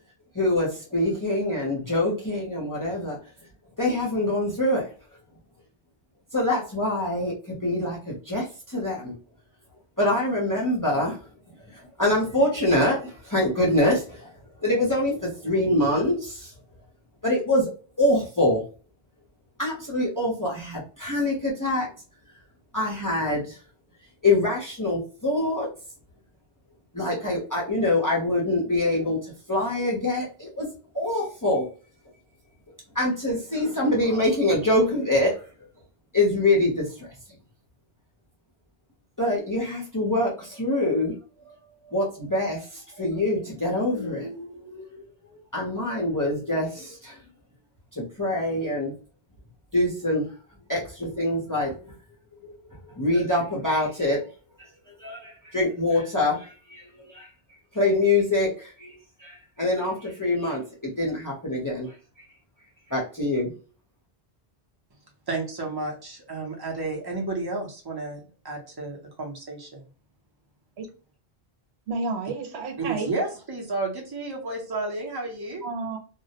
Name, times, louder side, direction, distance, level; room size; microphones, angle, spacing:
voice 1, 0.3-3.2 3.8-4.9 6.3-9.1 10.0-11.2 11.7-14.3 14.6-16.5 17.2-17.7 18.0-18.6 19.6-21.9 22.7-23.6 24.2-25.7 26.9-30.7 30.9-31.7 32.9-35.4 36.1-37.1 39.2-41.1 41.8-44.8 45.5-47.2 47.9-48.9 49.7-50.3 50.7-51.9 52.4-52.5 52.8-54.2 54.6-54.7 55.0-57.3 57.7-61.9 62.9-63.5, left 1 dB, 25° left, 0.6 m, -25 dB
voice 2, 65.3-69.8 72.8-75.6, right 3 dB, 25° right, 0.6 m, -32 dB
voice 3, 71.9-73.1 75.6-76.0, right 3 dB, 80° right, 0.9 m, -30 dB
2.2 x 2.0 x 2.7 m
omnidirectional pair, 1.1 m